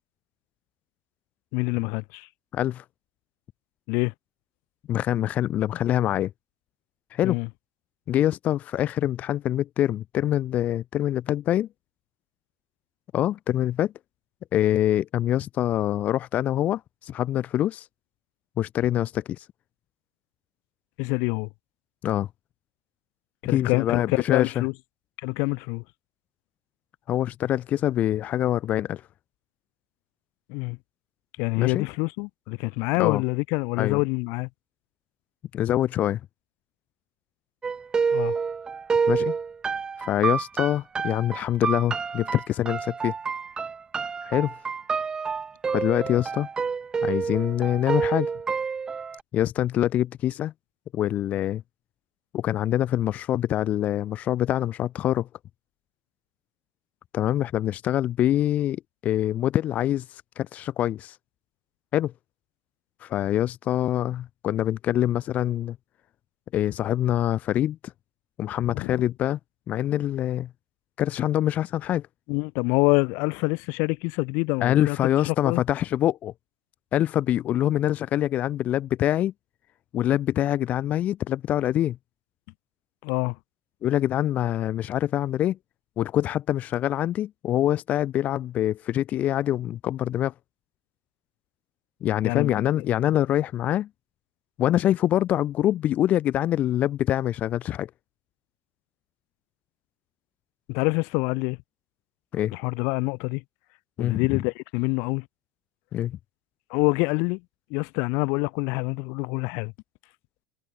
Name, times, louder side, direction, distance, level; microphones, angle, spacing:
voice 1, 1.5-2.3 3.9-4.1 7.2-7.5 21.0-21.5 23.4-24.7 25.2-25.8 30.5-30.8 31.4-34.5 38.1-38.3 68.7-69.0 72.3-75.0 75.2-75.6 83.0-83.4 92.2-92.8 100.7-101.6 102.5-103.4 104.0-105.2 106.7-107.4 107.7-109.7, left 30 dB, 55° left, 1.5 m, -26 dB
voice 2, 2.5-2.8 4.9-6.3 7.1-7.4 8.1-11.7 13.1-13.9 14.5-17.9 18.6-19.4 22.0-22.3 23.4-24.6 27.1-29.0 31.6-31.9 33.0-33.2 33.8-34.0 35.5-36.2 39.1-39.3 40.0-43.1 44.2-44.5 45.7-46.5 47.0-48.3 49.3-50.5 50.9-51.6 52.3-55.3 57.1-61.2 61.9-62.1 63.0-65.8 66.5-67.8 68.4-69.4 69.7-70.5 71.0-72.0 74.6-76.3 76.9-79.3 79.9-82.0 83.8-85.6 86.0-90.3 92.0-93.9 94.6-97.9 102.3-102.5 104.0-104.4 105.9-106.2, left 12 dB, 35° left, 1.2 m, -25 dB
sound 1, 37.6-49.2, right 5 dB, 15° right, 3.4 m, -28 dB
supercardioid pair, 150°, 5 cm